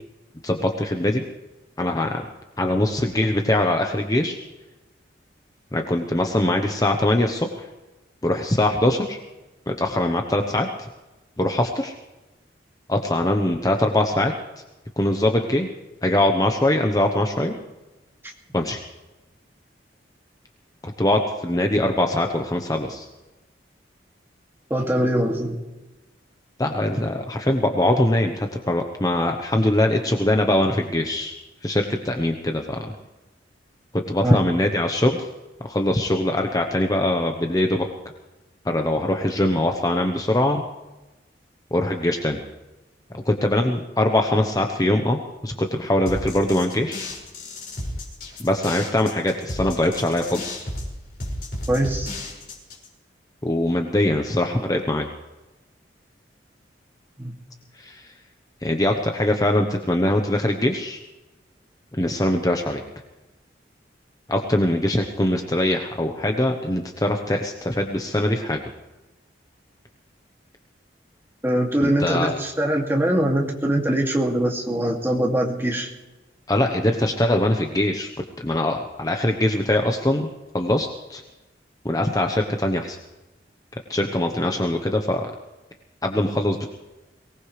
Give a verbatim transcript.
اتظبطت خدمتي على على نص الجيش بتاعي ولا على اخر الجيش. انا كنت مثلا معادي الساعه تمانية الصبح، بروح الساعه حداشر، متاخر عن الميعاد ثلاث ساعات، بروح افطر، اطلع انام ثلاث اربع ساعات، يكون الظابط جه، اجي اقعد معاه شويه، انزل اقعد معاه شويه وامشي. كنت بقعد في النادي اربع ساعات ولا خمس ساعات بس. تقعد تعمل ايه ولا؟ لا حرفيا بقعدهم نايم تلات ارباع الوقت. ما الحمد لله لقيت شغلانه بقى وانا في الجيش في شركه تامين كده، ف كنت بطلع من النادي على الشغل، اخلص الشغل ارجع تاني بقى بالليل دوبك، لو هروح الجيم او اطلع انام بسرعه واروح الجيش تاني. وكنت بنام اربع خمس ساعات في يوم، اه بس كنت بحاول اذاكر برضو مع الجيش. بس انا عرفت اعمل حاجات، بس انا ما ضيعتش عليا خالص. كويس. وماديا الصراحه فرقت معايا. يعني دي اكتر حاجه فعلا تتمناها وانت داخل الجيش، ان السنه ما تضيعش عليك. اكتر من ان جيشك يكون مستريح او حاجه، ان انت تعرف تستفاد بالسنه دي في حاجه. أه، تقول ان انت انت قدرت تشتغل كمان، ولا انت تقول انت لقيت شغل بس وهتظبط بعد الجيش؟ اه لا قدرت اشتغل وانا في الجيش. كنت ما انا على اخر الجيش بتاعي اصلا خلصت ونقلت على شركه تانية احسن، كانت شركه مالتي ناشونال وكده. فقبل ما اخلص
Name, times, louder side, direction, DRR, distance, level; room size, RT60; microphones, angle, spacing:
voice 1, 0.4-1.2 1.8-2.2 2.6-4.4 5.7-7.7 8.2-9.2 9.7-10.9 11.4-11.9 12.9-14.3 15.0-15.7 16.0-17.6 18.5-18.8 20.8-23.1 26.6-31.3 31.6-33.0 34.1-35.3 35.6-37.9 38.6-40.6 41.7-42.4 43.2-47.1 48.4-50.7 53.4-55.1 57.7-58.1 58.6-61.0 61.9-62.8 64.3-68.6 71.8-72.3 76.5-80.3 80.5-81.2 81.8-83.0 83.9-85.3 86.0-86.7, left 1 dB, 20° left, 3 dB, 0.9 m, -22 dB
voice 2, 24.7-25.6 34.2-34.4 51.7-52.1 57.2-57.3 71.4-75.9, right 1 dB, 15° right, 0 dB, 2.4 m, -22 dB
sound 1, 46.0-52.9, left 1 dB, 50° left, 5.9 m, -33 dB
23.0 x 19.0 x 3.3 m, 1.1 s
head